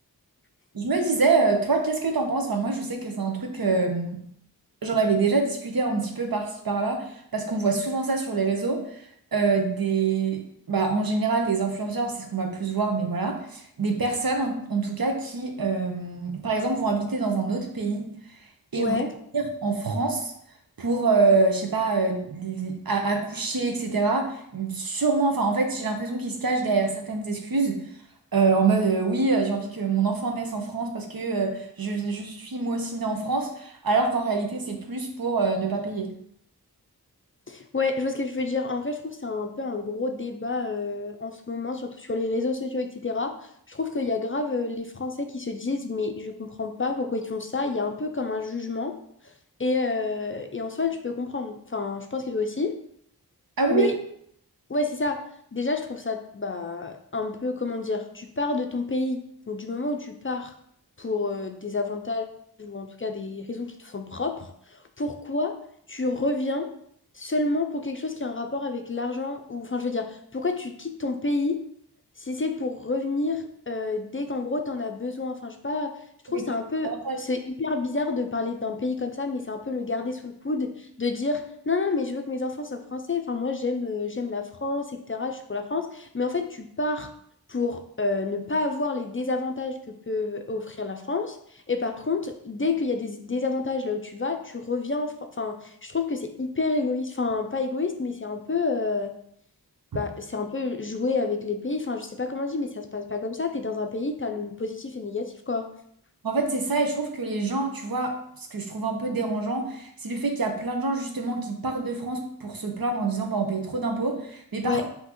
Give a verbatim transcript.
Je me disais, euh, toi, qu'est-ce que t'en penses? Enfin, moi, je sais que c'est un truc, euh, j'en avais déjà discuté un petit peu par-ci par-là, parce qu'on voit souvent ça sur les réseaux. Euh, des, bah, en général, des influenceurs, c'est ce qu'on va plus voir, mais voilà. Des personnes, en tout cas, qui, euh, par exemple, vont habiter dans un autre pays et vont Ouais. venir en France pour, euh, je sais pas, euh, les- a- accoucher, et cetera. Sûrement, enfin, en fait, j'ai l'impression qu'ils se cachent derrière certaines excuses. Euh, en mode, euh, oui, euh, j'ai envie que mon enfant naisse en France parce que euh, je, je suis moi aussi née en France, alors qu'en réalité, c'est plus pour euh, ne pas payer. Ouais, je vois ce que tu veux dire. En fait, je trouve que c'est un peu un gros débat euh, en ce moment, surtout sur les réseaux sociaux, et cetera. Je trouve qu'il y a grave euh, les Français qui se disent, mais je comprends pas pourquoi ils font ça. Il y a un peu comme un jugement. Et, euh, et en soi, je peux comprendre. Enfin, je pense que toi aussi. Ah oui, oui. Mais ouais, c'est ça. Déjà, je trouve ça bah, un peu, comment dire, tu pars de ton pays. Donc, du moment où tu pars pour euh, des avantages ou en tout cas des raisons qui te sont propres, pourquoi tu reviens seulement pour quelque chose qui a un rapport avec l'argent ou, enfin, je veux dire, pourquoi tu quittes ton pays si c'est pour revenir euh, dès qu'en gros t'en as besoin. Enfin, je sais pas, je trouve que c'est un peu, c'est hyper bizarre de parler d'un pays comme ça, mais c'est un peu le garder sous le coude, de dire non, non, mais je veux que mes enfants soient français. Enfin, moi, j'aime euh, j'aime la France, et cetera. Je suis pour la France. Mais en fait, tu pars pour euh, ne pas avoir les désavantages que peut offrir la France. Et par contre, dès qu'il y a des désavantages là où tu vas, tu reviens en France. Enfin, je trouve que c'est hyper égoïste. Enfin, pas égoïste, mais c'est un peu, euh, bah, c'est un peu jouer avec les pays. Enfin, je sais pas comment on dit, mais ça se passe pas comme ça. T'es dans un pays, t'as le positif et le négatif, quoi. En fait, c'est ça, et je trouve que les gens, tu vois, ce que je trouve un peu dérangeant, c'est le fait qu'il y a plein de gens justement qui partent de France pour se plaindre en disant bah, on paye trop d'impôts. Mais par Ouais.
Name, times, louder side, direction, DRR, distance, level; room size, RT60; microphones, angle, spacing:
voice 1, 0.7-4.2 4.8-10.4 10.7-18.4 18.7-18.9 19.3-20.3 20.8-27.8 28.3-36.1 53.6-53.9 76.3-76.4 76.8-77.2 106.2-114.9, right 3 dB, 65° right, 3 dB, 0.9 m, -26 dB
voice 2, 18.8-19.1 37.5-43.3 43.7-49.0 49.2-49.3 49.6-52.8 53.7-53.9 54.7-55.2 55.5-59.2 59.5-60.5 61.0-62.3 62.6-65.5 65.9-66.7 67.1-71.6 72.2-75.9 76.3-87.1 87.5-99.1 99.9-105.7 114.6-114.8, left 3 dB, 35° left, 5 dB, 0.5 m, -29 dB
5.7 x 2.9 x 3.0 m, 0.68 s
wide cardioid pair, 50°, 38 cm